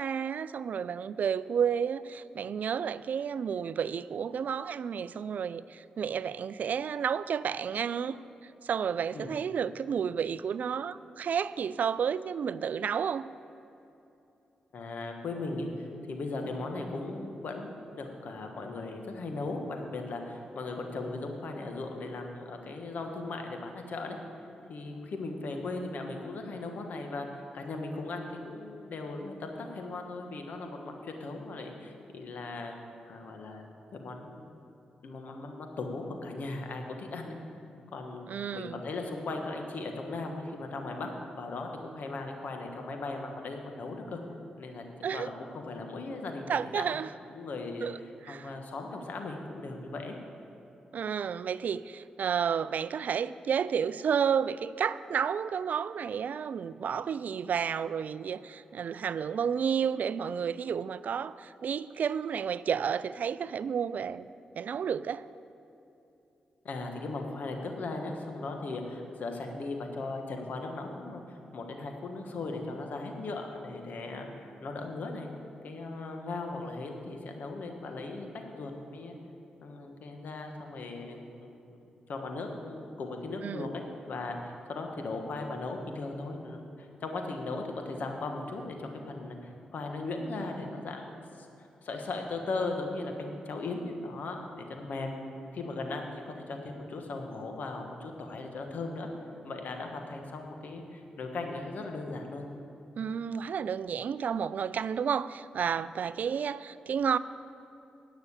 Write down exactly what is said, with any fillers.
á, xong rồi bạn về quê á, bạn nhớ lại cái mùi vị của cái món ăn này, xong rồi mẹ bạn sẽ nấu cho bạn ăn, xong rồi bạn sẽ Ừm. thấy được cái mùi vị của nó khác gì so với cái mình tự nấu hông? À, quê mình ấy, thì bây giờ cái món này cũng vẫn được, à, mọi người rất hay nấu, và đặc biệt là mọi người còn trồng cái giống khoai này ở ruộng để làm, ờ, cái rau thương mại để bán ở chợ đấy. Thì khi mình về quê thì mẹ mình cũng rất hay nấu món này và cả nhà mình cùng ăn thì cũng đều rất là tấm tắc khen ngon thôi, vì nó là một món truyền thống mà lại thì là, à, gọi là, cái món món món món món tủ của cả nhà, ai cũng thích ăn. Còn mình Ừm. còn thấy là xung quanh các anh chị ở trong Nam khi mà ra ngoài Bắc vào đó thì cũng hay mang cái khoai này theo máy bay mang vào đây còn nấu nữa cơ, nên là chứng tỏ là cũng không phải là mỗi gia đình Thật mình á đâu, hả? những người trong, a, xóm trong xã mình cũng đều như vậy ấy. Ừm, vậy thì, ờ, bạn có thể giới thiệu sơ về cái cách nấu cái món này á, mình bỏ cái gì vào, rồi d à, hàm lượng bao nhiêu để mọi người thí dụ mà có biết cái này ngoài chợ thì thấy có thể mua về để nấu được á? À, thì cái mầm khoai này tước ra nhá, xong đó thì rửa sạch đi và cho chần qua nước nóng một đến hai phút nước sôi để cho nó ra hết nhựa để để nó đỡ ngứa này. Cái, a, ngao hoặc là hến thì sẽ nấu lên và lấy tách ruột với, ừm, cái ra xong rồi cho vào nước cùng với cái nước luộc Ừm. ấy, và sau đó thì đổ khoai vào nấu bình thường thôi. Ừm, trong quá trình nấu thì có thể giằm qua một chút để cho cái phần khoai nó nhuyễn ra để nó dạng s sợi sợi, tơ tơ giống như là canh cháo yến, đó, để cho nó mềm. Khi mà gần ăn thì có thể cho thêm một chút dầu hổ vào, một chút tỏi để cho nó thơm nữa. Vậy là đã hoàn thành xong một cái nồi canh này rất là đơn giản luôn. Ừm, quá là đơn giản cho một nồi canh, đúng hông? Và và cái cái ngon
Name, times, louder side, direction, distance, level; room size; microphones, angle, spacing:
voice 1, 0.0-8.2 8.6-13.3 38.3-38.8 45.0-45.3 46.5-47.1 47.8-48.0 48.2-48.5 50.9-64.3 64.6-65.2 83.4-83.7 103.0-107.2, right 7 dB, 65° right, 0.3 m, -31 dB
voice 2, 14.7-24.2 24.7-32.7 33.0-34.5 35.0-37.3 37.9-44.2 44.6-44.8 45.1-46.9 47.3-47.9 48.3-50.1 66.6-75.3 75.6-79.1 79.6-81.8 82.1-83.8 84.1-91.5 91.8-95.2 95.5-99.1 99.4-102.4, left 3 dB, 70° left, 1.4 m, -38 dB
9.8 x 6.8 x 8.3 m
cardioid pair, 55°, 3 cm